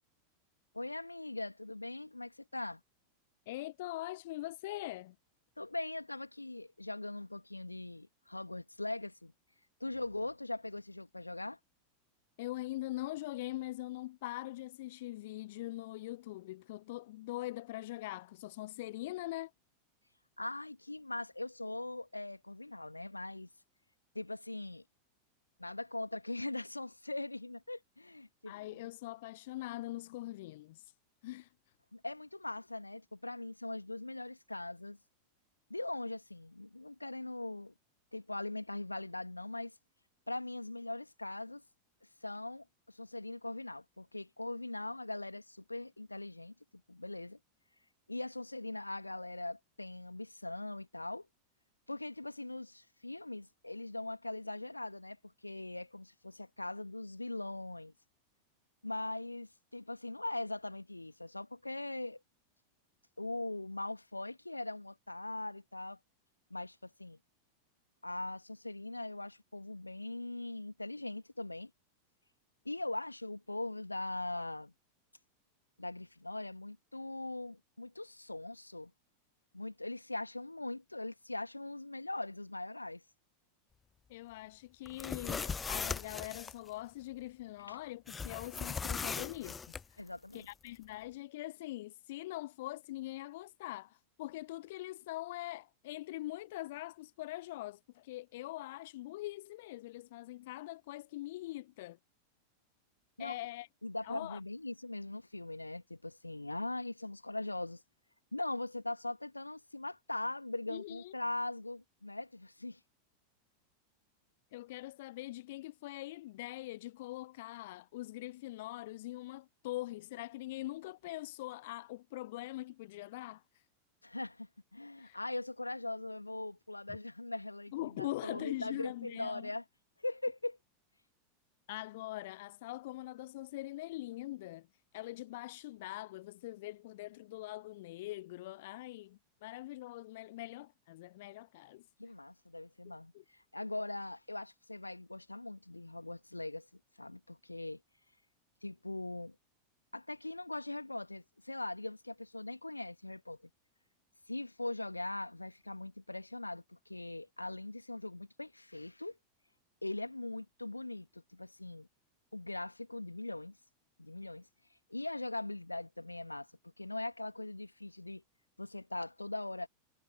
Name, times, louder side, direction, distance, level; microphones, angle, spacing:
voice 1, 0.7-2.8 5.6-9.3 9.8-11.6 20.4-23.5 24.1-24.8 25.6-28.9 31.9-35.0 35.7-37.7 38.1-39.8 40.3-41.6 42.2-46.5 46.9-47.4 48.1-51.3 51.9-57.9 58.8-62.2 63.2-66.0 66.5-67.2 68.0-71.7 72.6-74.7 75.8-78.9 79.5-83.0 87.7-87.8 90.0-90.5 103.2-103.4 103.8-107.8 108.3-112.8 124.0-129.6 130.0-130.6 142.0-146.7 147.0-147.8 148.6-149.3 149.9-153.4 154.3-159.2 159.8-161.9 162.3-163.6 164.0-164.5 164.9-168.2 168.6-169.7, left 2 dB, 85° left, 1.6 m, -41 dB
voice 2, 3.5-5.1 12.4-19.5 28.5-30.9 31.2-31.5 84.1-90.0 90.3-102.0 103.2-103.7 104.0-104.4 110.7-111.1 114.5-123.6 125.0-125.2 127.7-129.5 131.7-134.7 134.9-141.8 142.9-143.2, left 17 dB, 55° left, 0.5 m, -43 dB
sound 1, 84.9-86.5 88.1-89.8, left 5 dB, 15° left, 0.6 m, -38 dB
figure-of-eight pair, 90°, 0 cm